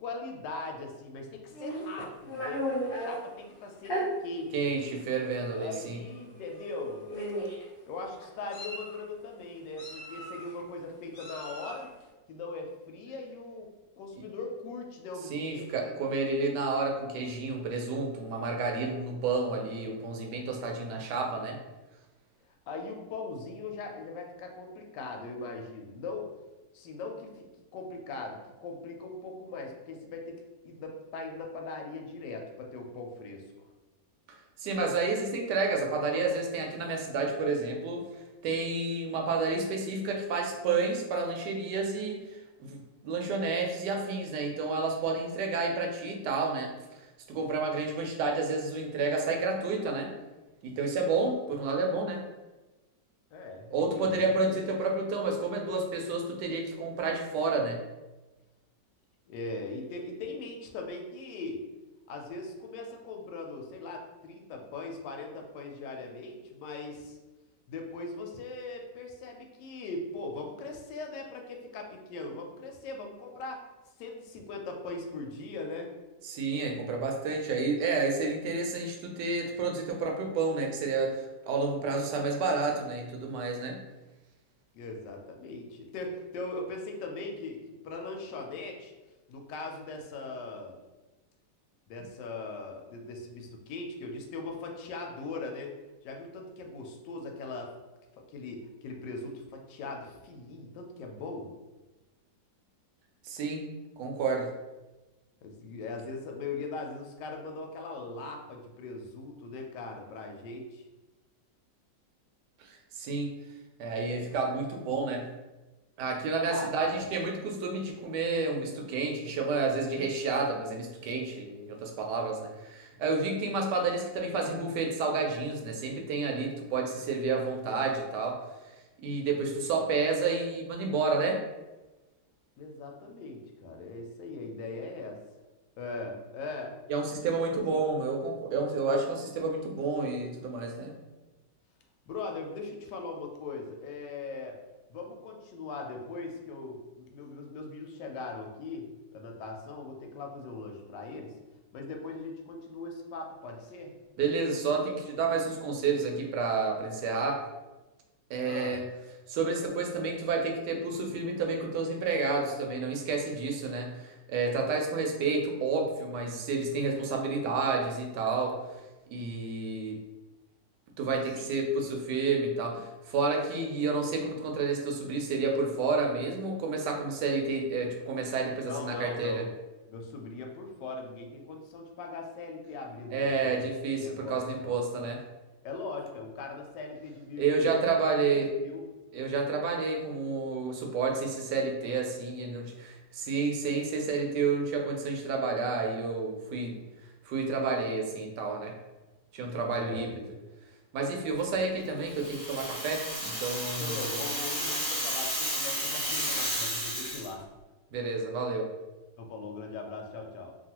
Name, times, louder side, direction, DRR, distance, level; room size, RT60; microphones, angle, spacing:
voice 1, 0.0-4.7 5.5-7.1 7.9-11.9 12.3-16.0 22.7-26.3 26.7-27.5 27.7-33.4 53.3-54.8 59.3-61.6 62.1-67.2 67.7-73.6 74.0-75.9 84.7-87.6 87.8-88.9 89.3-90.8 91.9-95.7 96.0-97.7 98.3-101.5 105.4-110.8 116.4-117.1 132.6-135.2 135.8-136.7 137.5-137.8 142.1-144.6 144.9-151.3 151.7-153.9 158.4-158.8 171.3-172.0 173.6-173.8 178.6-179.5 179.9-183.7 184.0-184.8 185.6-187.8 188.2-188.9 199.7-200.1 203.8-207.5 209.2-210.5, left 3 dB, 75° left, 2 dB, 1.2 m, -40 dB
Meow, 1.5-3.2 3.8-4.0 4.9-5.0 5.4-5.6 6.6-6.7 7.1-7.6 8.2-9.0 9.8-10.5 11.1-11.8, equal, 50° left, 0.6 m, -35 dB
voice 2, 4.5-6.0 15.3-21.6 34.6-38.0 38.4-42.2 42.6-46.7 47.3-50.1 50.6-52.2 53.7-57.8 76.2-83.8 103.2-103.6 104.0-104.5 112.7-113.3 113.8-115.2 116.0-128.4 129.0-131.4 136.9-140.9 154.2-157.4 158.3-158.8 159.3-168.5 169.1-170.0 171.0-179.4 183.1-185.2 187.4-188.5 189.1-196.8 197.3-198.7 199.3-200.3 200.9-204.0 207.9-208.7, right 4 dB, 75° right, 2 dB, 1.1 m, -30 dB
Rattle (instrument), 202.1-207.3, equal, 20° right, 0.7 m, -32 dB
2.9 x 2.3 x 2.8 m, 1.1 s
omnidirectional pair, 1.9 m